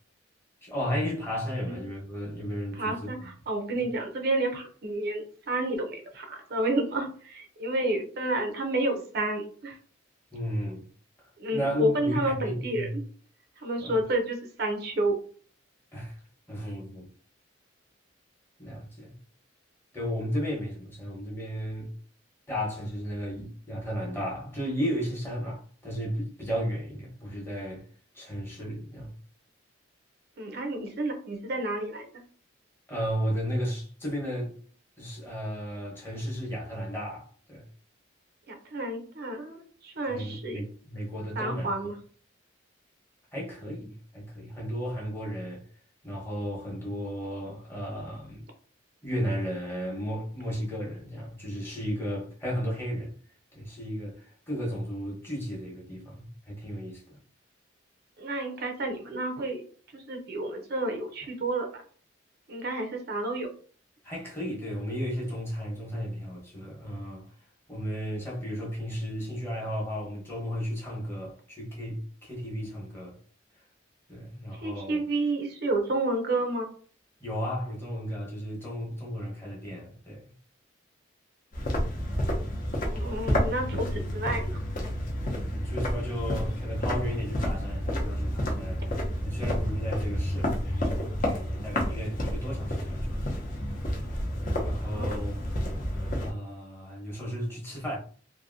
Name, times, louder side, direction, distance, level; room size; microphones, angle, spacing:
voice 1, 0.6-3.1 3.7-3.8 10.3-10.9 11.5-13.0 13.8-14.0 15.9-16.2 16.5-17.1 18.6-19.1 19.9-21.9 22.5-27.8 28.1-29.1 32.9-34.5 35.0-37.6 40.1-41.7 43.3-45.6 46.0-48.4 49.0-53.1 53.5-57.2 64.0-67.3 67.7-73.2 74.1-75.0 77.2-80.3 85.6-88.8 89.2-93.5 94.6-95.4 96.2-98.0, equal, 10° left, 1.0 m, -34 dB
voice 2, 2.7-9.8 11.4-12.9 13.6-15.2 30.4-32.1 38.5-40.6 41.4-41.9 58.2-59.6 59.9-61.8 62.5-63.5 74.5-76.7 82.9-84.6 94.8-95.2, right 1 dB, 50° right, 0.5 m, -30 dB
sound 1, 81.5-96.3, equal, 40° left, 0.7 m, -30 dB
2.8 x 2.6 x 2.5 m
head